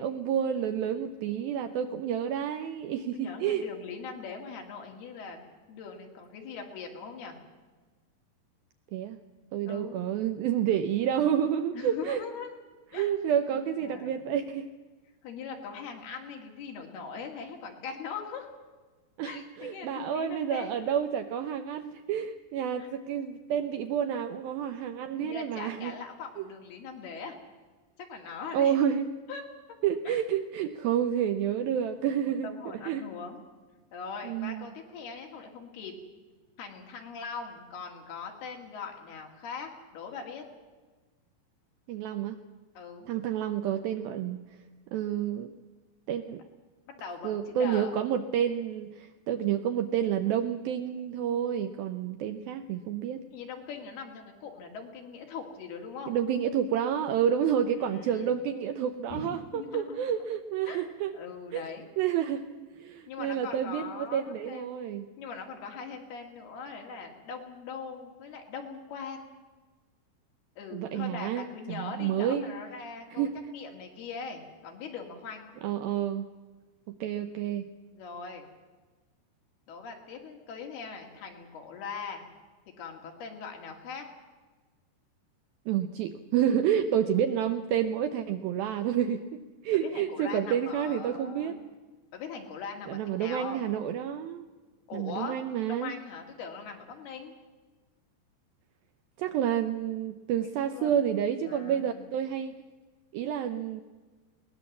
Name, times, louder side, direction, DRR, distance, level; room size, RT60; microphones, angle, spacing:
voice 1, 0.0-3.6 8.9-9.2 9.5-12.2 12.9-14.7 19.2-25.9 26.4-26.5 28.5-29.1 29.8-32.6 32.9-33.1 34.2-34.7 41.9-42.4 43.1-44.4 44.9-45.5 46.1-46.4 47.2-53.2 56.1-61.1 61.5-61.6 62.0-65.0 70.7-72.4 73.1-73.4 75.6-76.3 76.9-77.7 85.7-91.5 92.9-94.5 94.9-95.9 99.2-102.6 103.1-103.8, right 9 dB, 80° right, 8 dB, 2.2 m, -29 dB
voice 2, 3.1-5.4 5.7-7.4 9.7-10.0 11.7-12.6 12.9-13.1 13.5-14.2 15.2-18.5 19.2-20.8 22.8-22.9 25.2-27.4 28.0-28.8 29.3-29.4 30.1-30.2 32.4-33.4 33.9-35.9 36.6-40.4 42.8-43.1 46.9-47.9 53.3-56.1 57.7-58.3 59.1-60.0 60.7-61.8 63.1-64.8 65.2-69.3 70.6-75.5 77.9-78.4 79.7-82.2 82.8-84.0 89.8-91.6 92.1-93.6 94.9-95.4 95.7-97.3 100.4-100.9 101.5-102.1, left 5 dB, 65° left, 2 dB, 4.1 m, -41 dB
21.5 x 19.0 x 7.3 m, 1.3 s
omnidirectional pair, 5.0 m